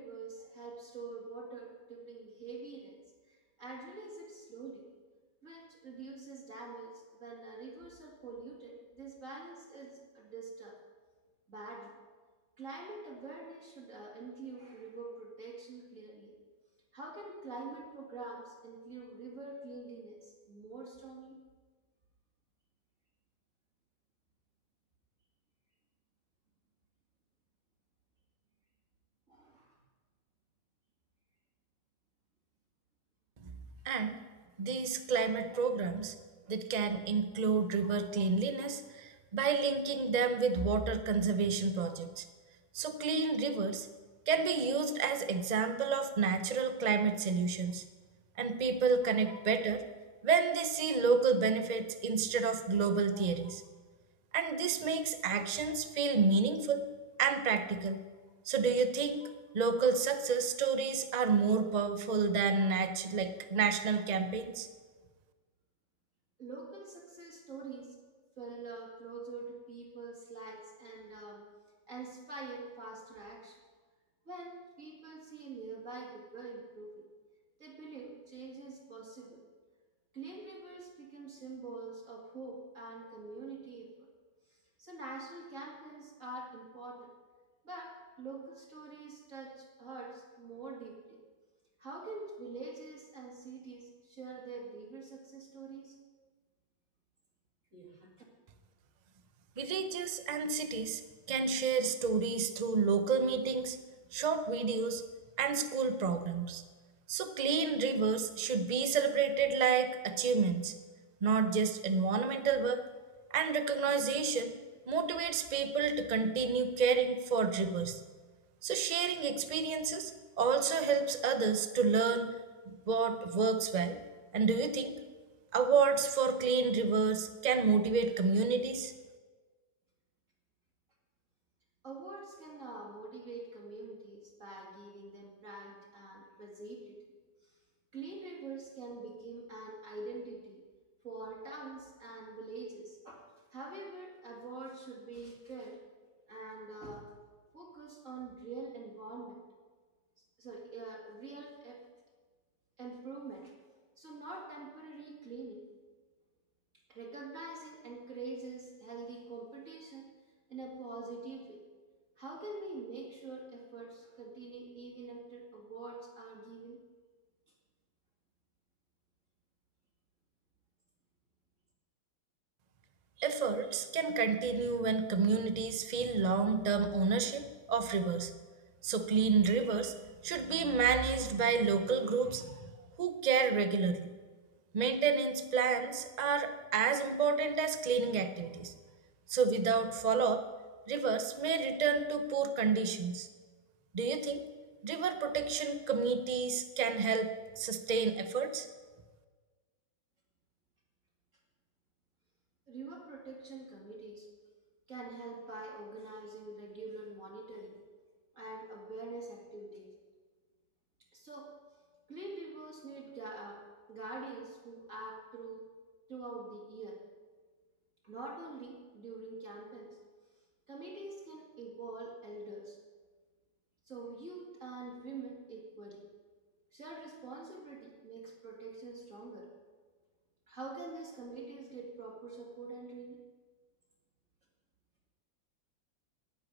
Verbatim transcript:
Rivers help store water during heavy rains and release it slowly, which reduces damage when uh, rivers are polluted. This balance is disturbed badly. Climate awareness should uh, include river protection clearly. How can climate programs include river cleanliness more strongly? And these climate programs that can include river cleanliness by linking them with water conservation projects. So clean rivers can be used as example of natural climate solutions and people connect better when they see local benefits instead of global theories. And this makes actions feel meaningful and practical. So, do you think local success stories are more powerful than nat- like national campaigns? Local success stories feel uh, closer to people's lives and uh, inspire faster action. When people see a nearby river improving, they believe change is possible. Clean rivers become symbols of hope and community effort. So, national campaigns are important, but local stories touch hearts more deeply. How can villages and cities share their river success stories? Villages and cities can share stories through local meetings, short videos, and school programs. So, clean rivers should be celebrated like achievements, not just environmental work, and recognition motivates people to continue caring for rivers. So, sharing experiences also helps others to learn what works well. And do you think awards for clean rivers can motivate communities? Awards can uh, motivate communities by giving them pride and visibility. Clean rivers can become an identity for towns and villages. However, awards should be fair and uh, focus on real environment. Sorry, uh, real uh, improvement. So, not temporary cleaning. Recognizing encourages healthy competition in a positive way. How can we make sure efforts continue even after awards are given? Efforts can continue when communities feel long term ownership of rivers. So, clean rivers should be managed by local groups who care regularly. Maintenance plans are as important as cleaning activities. So, without follow up, rivers may return to poor conditions. Do you think river protection committees can help sustain efforts? River protection committees can help by organizing regular monitoring and awareness activities. So, clean rivers need gu- uh, guardians who act through, throughout the year, not only during campaigns. Committees can involve elders, so youth and women equally. Shared responsibility makes protection stronger. How can these committees get proper support and training?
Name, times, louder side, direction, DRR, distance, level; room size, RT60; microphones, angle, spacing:
voice 1, 0.0-3.0 3.3-4.8 5.4-10.8 11.5-12.0 12.6-16.3 16.9-21.4 29.3-29.7 35.1-35.3 37.5-38.2 41.8-41.9 47.0-47.1 49.0-49.4 53.1-53.3 62.6-62.7 66.4-68.0 68.4-71.4 71.9-73.6 74.3-77.1 77.6-79.4 80.1-84.1 84.5-87.1 87.6-91.2 91.8-96.0 97.7-98.1 131.8-137.0 137.4-137.6 137.9-140.6 141.0-143.2 143.5-145.8 146.3-147.1 147.5-149.4 150.4-151.9 152.8-153.5 154.0-155.7 156.9-160.1 160.5-161.6 162.2-166.8 202.7-204.3 204.9-207.8 208.3-209.9 211.1-211.5 212.1-213.6 213.9-215.6 216.1-217.0 218.0-220.0 220.7-222.8 223.9-226.0 226.7-229.5 230.5-233.2, right 3 dB, 40° right, -2 dB, 2.5 m, -46 dB
voice 2, 33.8-34.2 34.6-36.1 36.5-42.2 42.7-43.9 44.3-47.8 48.4-49.8 50.2-53.6 54.3-56.8 57.2-58.0 58.4-59.3 59.5-64.7 99.6-101.0 101.3-103.8 104.1-105.0 105.4-106.6 107.1-110.7 111.2-112.8 113.3-114.6 114.9-118.0 118.6-120.1 120.4-122.4 122.7-124.0 124.3-124.9 125.5-128.9 173.2-178.3 178.8-180.0 180.2-182.7 183.0-184.1 184.7-188.7 189.3-190.4 190.9-193.3 193.9-194.4 194.8-198.7, right 5 dB, 80° right, 9 dB, 0.3 m, -30 dB
10.5 x 7.9 x 9.8 m, 1.4 s
omnidirectional pair, 2.1 m